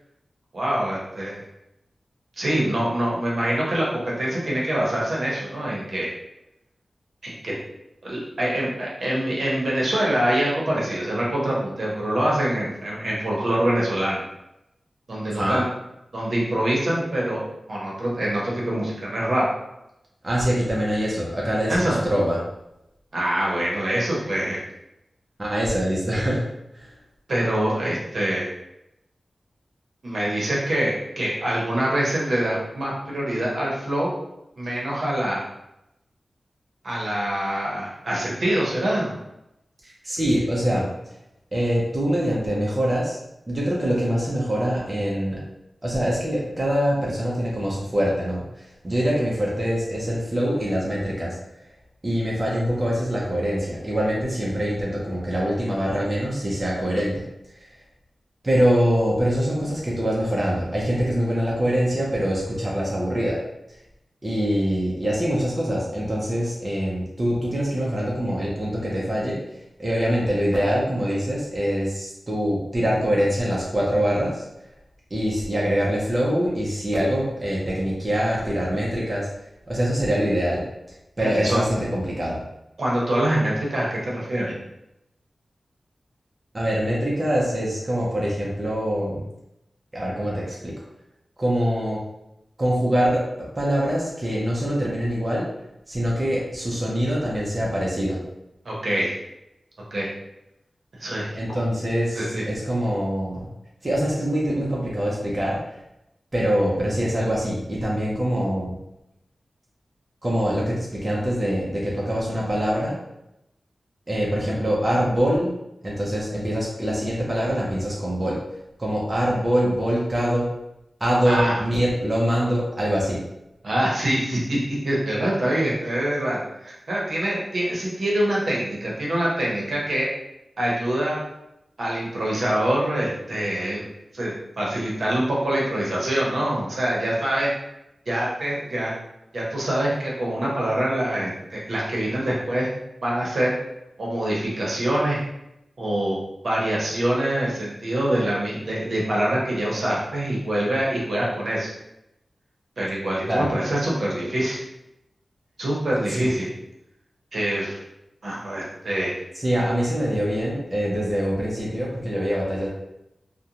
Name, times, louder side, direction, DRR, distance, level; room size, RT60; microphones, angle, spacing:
voice 1, 0.5-1.4 2.4-6.1 7.2-7.5 8.0-14.2 15.1-15.6 16.1-17.4 17.7-19.4 21.7-22.0 23.1-24.6 27.3-28.5 30.0-34.1 34.6-35.4 36.8-39.2 81.2-81.6 82.8-84.5 98.6-99.1 99.9-100.1 101.0-101.7 102.2-102.4 121.2-121.6 123.6-130.1 130.6-131.2 131.8-133.9 134.1-137.5 138.1-138.9 139.3-142.7 143.0-143.5 144.0-145.2 145.8-146.2 146.4-151.7 152.8-154.6 155.6-156.5 157.3-157.8 158.2-159.1, right 1 dB, 65° right, -5 dB, 0.8 m, -25 dB
voice 2, 20.2-22.4 25.4-26.4 26.7-26.9 39.8-40.9 41.5-43.2 43.5-45.4 45.8-51.4 52.0-57.3 57.5-57.7 58.4-63.4 64.2-69.4 69.8-74.4 75.1-79.3 79.7-80.6 81.2-82.4 86.5-89.3 89.9-90.7 91.4-92.0 92.6-95.5 95.9-98.2 101.3-103.5 103.8-105.6 106.3-108.8 110.2-113.0 114.1-115.5 115.8-118.4 118.8-120.5 121.0-123.2 153.3-153.5 156.1-156.3 159.3-162.7, equal, 30° right, -5 dB, 0.6 m, -24 dB
2.5 x 2.1 x 2.8 m, 0.88 s
wide cardioid pair, 80°, 0 cm